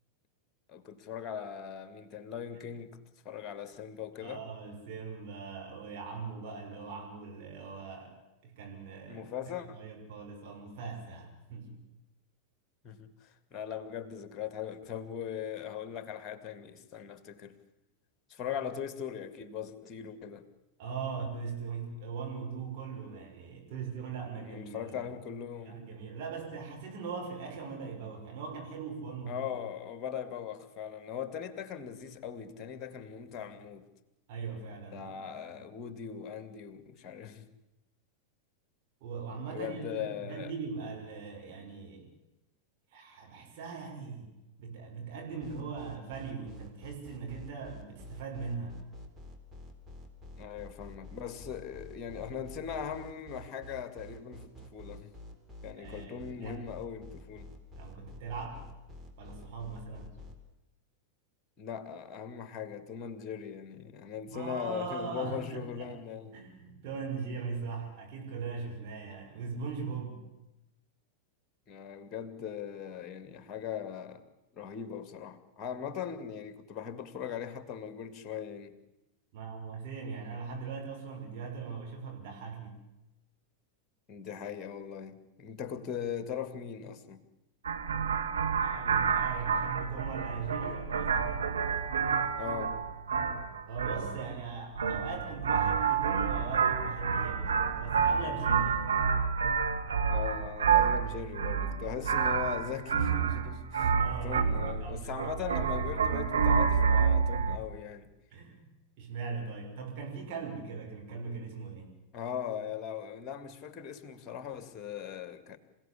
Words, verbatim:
كنت بتفرج على مين تاني؟ لايون كينج، كنت بتفرج على سيمبا وكده. اه سيمبا وعمه بقى اللي هو عمه اللي هو كان كان مفاسا. صغير خالص، اه مفاسة. لا لا، بجد ذكريات حلوة. طب و- هقول لك على حاجة تانية، استنى افتكر. بتتفرج على توي ستوري اكيد، باز تير وكده. اه توي ستوري واحد و اتنين كله يعني، توي ستوري لا مجانين اتفرجت عليهم بصراحة. لا كلهم. جميل، لا بس حسيت ان هو في الاخر بدأ يبوخ يعني، هو كان حلو في واحد و اتنين. اه وبدأ يبوخ فعلا. هو التاني ده كان لذيذ قوي، التاني ده كان ممتع موت. ايوه فعلا. بتاع وودي واندي ومش عارف. و- وعامة يعني بجد. الافلام دي بيبقى ال- يعني بحسها يعني بت- بتقدم اللي هو فاليو، انت بتحس انك انت بتستفاد منها. ايوه فاهمك، بس يعني احنا نسينا اهم حاجة تقريبا في الطفولة. يعني كرتون آه مهم لعب. قوي الطفولة. لو كنت بتلعب ولا صحاب مثلا. لا، اهم حاجة توم اند جيري، يعني احنا نسينا بابا اه شغلانة. توم اند جيري صح، اكيد كلنا شفناه يعني، وسبونج بوب. يعني بجد يعني حاجة رهيبة بصراحة. عامة يعني كنت بحب اتفرج عليه حتى لما كبرت شوية يعني. ما ما سيم يعني، انا لحد دلوقتي اصلا فيديوهات لما بشوفها بتضحكني. دي حقيقة والله. انت كنت تعرف مين اصلا؟ اه من اه يعني بحب توم ولا جيري ولا قصدك ايه؟ اه. هو بص يعني، اوقات كنت بحب توم واوقات كنت بحب جيري بصراحه، بس الاغلب جيري يعني. اه، الاغلب جيري برضه، كنت بحس ان هو ذكي. اه توم بس عامة لما كبرت بقيت متعاطف مع توم قوي يعني. اشمعنى طيب؟ طب كان في كلب كده، كان الكلب كان اسمه ايه؟ اه يا لا لا، مش فاكر اسمه بصراحة، بس آه، كان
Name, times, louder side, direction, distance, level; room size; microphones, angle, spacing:
voice 1, 0.7-3.0 3.2-4.4 9.1-9.8 12.8-17.5 18.3-20.4 24.4-25.8 29.3-33.9 34.9-37.5 39.5-40.5 50.4-55.2 55.6-57.5 61.6-66.4 71.7-74.2 74.5-78.7 84.1-87.2 92.4-92.8 100.1-103.9 104.2-108.1 112.1-115.6, left 8 dB, 30° left, 2.4 m, -40 dB
voice 2, 4.2-8.1 8.4-9.3 9.7-11.8 20.8-24.9 25.6-29.4 34.3-35.6 39.0-42.1 42.9-44.3 44.6-48.8 55.7-56.6 57.8-58.7 59.2-60.1 64.3-66.0 66.3-70.2 79.3-82.7 88.6-91.4 93.7-98.9 103.7-105.3 108.3-108.6 109.0-111.9, right 5 dB, 45° right, 6.4 m, -40 dB
sound 1, 45.4-60.4, left 1 dB, 15° right, 3.8 m, -48 dB
sound 2, 87.6-107.6, right 6 dB, 70° right, 2.0 m, -29 dB
28.0 x 16.5 x 8.6 m
figure-of-eight pair, 90°, 0 cm